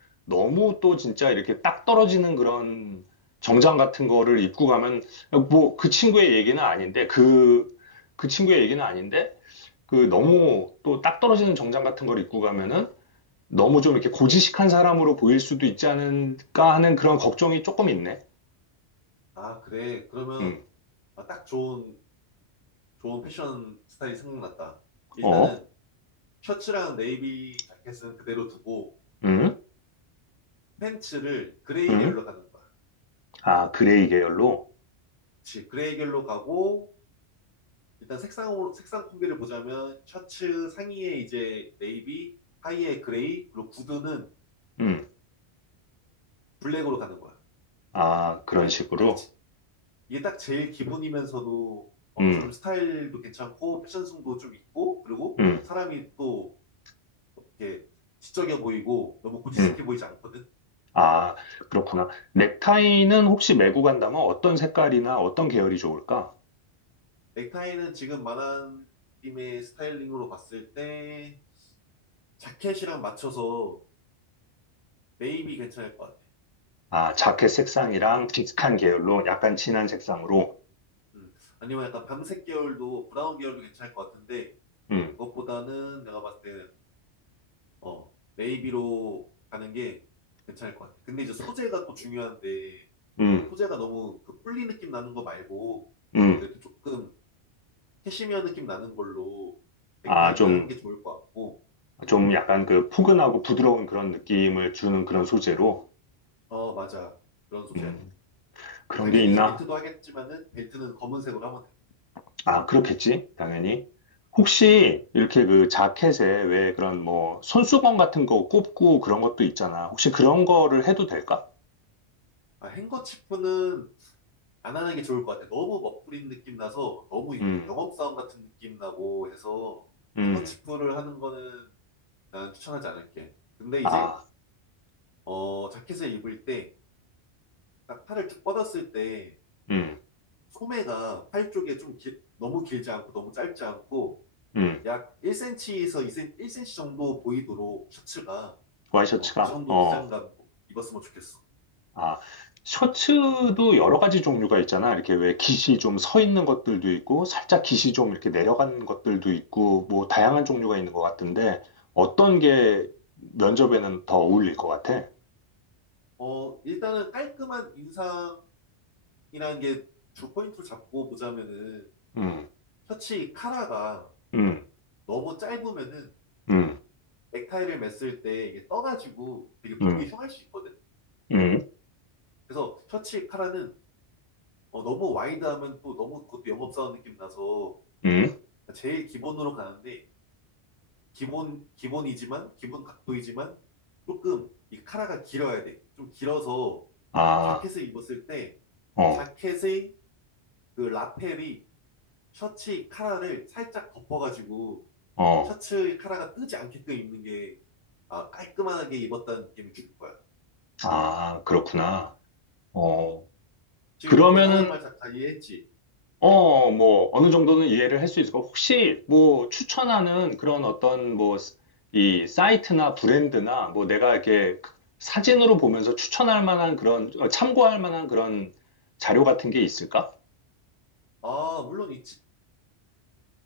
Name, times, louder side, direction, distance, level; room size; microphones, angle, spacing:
voice 1, 0.3-3.0 3.4-7.7 8.2-9.3 9.6-12.9 13.5-18.2 20.4-20.6 25.2-25.5 29.2-29.5 31.9-32.1 33.4-34.6 44.8-45.0 47.9-49.2 52.2-52.5 55.4-55.6 59.6-59.8 60.9-66.3 76.9-80.5 84.9-85.1 93.2-93.5 96.1-96.4 100.1-100.7 102.1-105.8 107.7-108.0 108.6-109.6 112.5-113.8 114.3-121.4 127.4-127.6 130.2-130.5 133.8-134.1 139.7-140.0 144.5-144.8 148.9-150.0 152.0-161.6 162.0-162.9 163.3-165.1 172.2-172.4 174.3-174.6 176.5-176.8 179.8-180.0 181.3-181.6 188.0-188.3 197.1-197.6 199.0-199.2 205.2-205.5 210.8-212.1 212.7-213.2 214.1-214.7 216.2-221.5 221.9-224.6 225.0-228.5 229.0-230.1, left 4 dB, 35° left, 0.3 m, -21 dB
voice 2, 19.4-20.6 21.2-21.9 23.0-24.7 25.2-25.6 26.4-28.9 30.8-32.7 35.4-36.9 38.1-42.3 42.6-44.3 46.6-47.3 48.6-48.7 49.0-49.1 50.1-51.8 52.3-55.3 55.6-56.5 57.6-57.8 58.3-60.4 67.4-68.8 69.2-71.7 72.4-73.8 75.2-76.1 81.1-84.5 85.2-86.7 87.8-88.0 88.4-89.2 89.5-90.0 90.5-92.8 93.5-94.2 94.4-95.8 96.8-97.1 98.0-99.5 100.0-101.5 106.5-107.1 107.5-108.1 109.0-111.6 114.8-114.9 122.6-124.1 124.6-129.8 130.2-131.6 132.3-133.3 133.6-134.1 135.3-136.7 137.9-139.3 140.6-144.1 144.8-148.5 149.2-150.3 150.7-151.4 166.2-168.4 169.3-169.8 170.1-171.9 172.9-174.1 175.1-176.1 177.3-180.4 182.5-183.7 184.7-187.7 188.7-190.0 191.1-193.5 194.2-196.8 197.4-198.5 199.1-199.9 200.8-201.6 202.3-204.8 205.4-207.5 208.1-210.2 214.0-215.6 231.2-232.1, left 4 dB, 70° left, 1.7 m, -33 dB
5.2 x 4.8 x 5.5 m
omnidirectional pair, 1.2 m